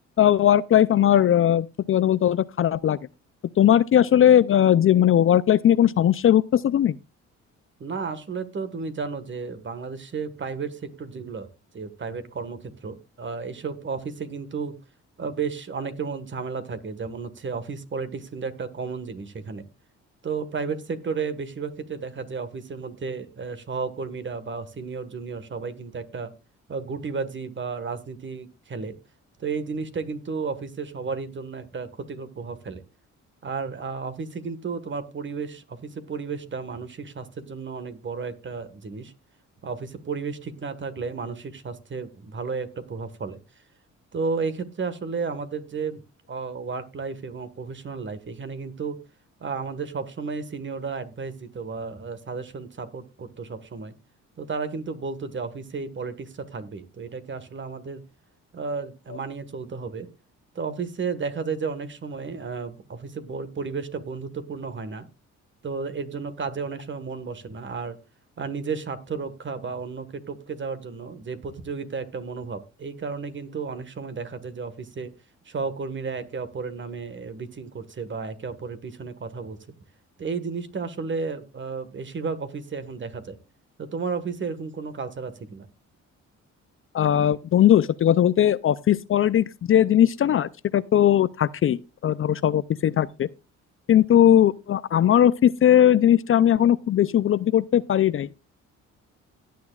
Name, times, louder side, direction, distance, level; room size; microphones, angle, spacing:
voice 1, 0.2-3.0 3.6-7.0 86.9-93.3 93.9-98.3, left 10 dB, 45° left, 0.5 m, -19 dB
voice 2, 7.8-11.5 11.7-14.8 15.2-19.7 20.2-26.3 26.7-28.9 29.4-32.8 33.4-39.1 39.6-43.4 44.1-46.0 46.3-49.0 49.4-53.9 54.4-58.0 58.5-60.1 60.5-65.1 65.6-68.0 68.4-75.1 75.4-79.6 80.2-83.4 83.8-85.7, right 5 dB, 40° right, 1.5 m, -33 dB
17.0 x 9.3 x 2.4 m
cardioid pair, 90°, 30 cm